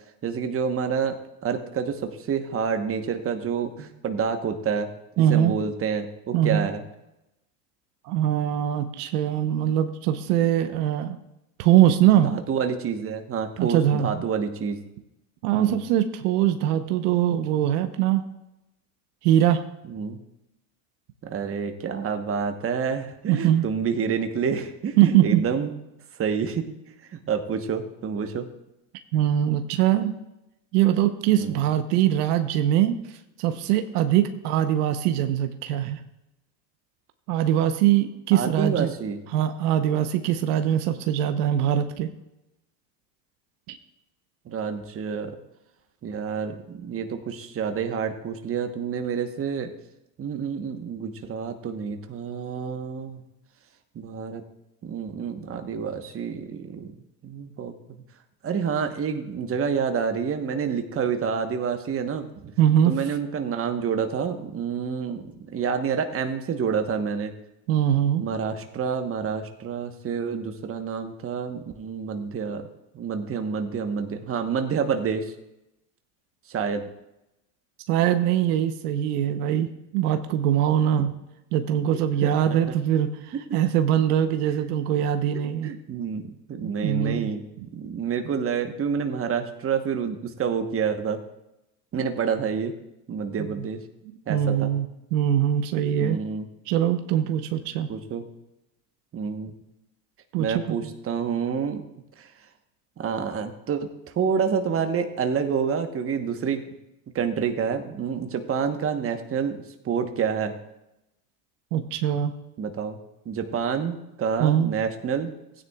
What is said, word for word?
जैसे कि जो हमारा अर्थ का जो सबसे हार्ड नेचर का जो पदार्थ होता है जिसे हम हम्म। बोलते हैं वो क्या हम्म। है? हाँ, अच्छा, मतलब सबसे अ, ठोस ना। धातु वाली चीज है, हाँ, अच्छा ठोस था। धातु वाली चीज। हाँ, हम्म। सबसे ठोस धातु तो वो है अपना हीरा। हम्म। अरे क्या बात है, तुम भी हीरे निकले एकदम सही। अब पूछो, तुम पूछो। हम्म, अच्छा, ये बताओ किस हम्म। भारतीय राज्य में सबसे अधिक आदिवासी जनसंख्या है? आदिवासी किस राज्य। आदिवासी। हाँ, आदिवासी किस राज्य में सबसे ज्यादा है भारत के? राज्य। यार, ये तो कुछ ज्यादा ही हार्ड पूछ लिया तुमने मेरे से। हम्म, हम्म, हम्म, गुजरात तो नहीं था। भारत। हम्म, हम्म, आदिवासी। हम्म, पॉपुलर- अरे हाँ, एक जगह याद आ रही है, मैंने लिखा भी था आदिवासी है ना। हम्म। तो मैंने उनका नाम जोड़ा था, हम्म, याद नहीं आ रहा, एम से जोड़ा था मैंने। हम्म। महाराष्ट्र, महाराष्ट्र से दूसरा नाम था, हम्म, मध्य, मध्यम मध्यम मध्य, हाँ, मध्य प्रदेश शायद। शायद नहीं, यही सही है भाई। बात को घुमाओ ना। जब तुमको सब याद है तो फिर ऐसे बन रहे हो कि जैसे तुमको याद ही नहीं है। नहीं हम्म। नहीं, मेरे को लगा क्योंकि मैंने महाराष्ट्र फिर उ- उसका वो किया था, मैंने पढ़ा था ये मध्य प्रदेश ऐसा था। हम्म। हम्म। हम्म, सही है। हम्म। चलो तुम पूछो। अच्छा, पूछो। हम्म। मैं पूछो पूछो। पूछता हूँ। आ, तो थोड़ा सा तुम्हारे लिए अलग होगा क्योंकि दूसरी कंट्री का है। हम्म, जापान का नेशनल स्पोर्ट क्या है? अच्छा। बताओ। जापान का हाँ। नेशनल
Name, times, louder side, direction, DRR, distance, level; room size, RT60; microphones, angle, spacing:
voice 1, 0.2-1.2 1.4-4.9 5.2-6.8 12.2-14.8 15.5-15.8 19.8-20.2 21.2-25.7 26.2-26.7 27.1-28.5 31.3-31.6 38.3-39.2 44.4-45.4 46.0-49.7 50.2-53.2 53.9-54.4 54.8-56.9 57.2-57.7 58.4-62.5 62.8-67.3 68.2-72.7 72.9-75.3 76.5-76.8 81.0-81.1 81.9-82.6 83.5-83.6 85.6-87.4 87.7-91.2 91.9-92.7 93.1-93.8 94.3-94.7 96.0-96.5 97.9-98.2 99.1-99.5 100.4-101.8 102.2-102.3 103.0-106.6 107.1-110.5 112.6-113.0 113.2-115.3, right 6 dB, 30° right, 6 dB, 1.2 m, -28 dB
voice 2, 5.2-5.5 6.3-6.7 8.0-11.2 11.6-12.3 13.6-14.2 15.4-18.3 19.2-19.6 23.3-23.6 25.0-25.4 29.1-30.1 30.7-33.0 33.4-36.0 37.3-38.9 39.3-42.1 43.7-43.8 62.6-63.0 67.7-68.2 77.9-81.1 81.5-85.7 86.6-87.3 93.6-93.7 94.3-96.2 96.7-97.9 100.3-100.9 111.7-112.3 114.4-114.7, right 11 dB, 75° right, 8 dB, 1.0 m, -22 dB
15.5 x 9.7 x 2.4 m, 0.89 s
supercardioid pair, 100°, 47 cm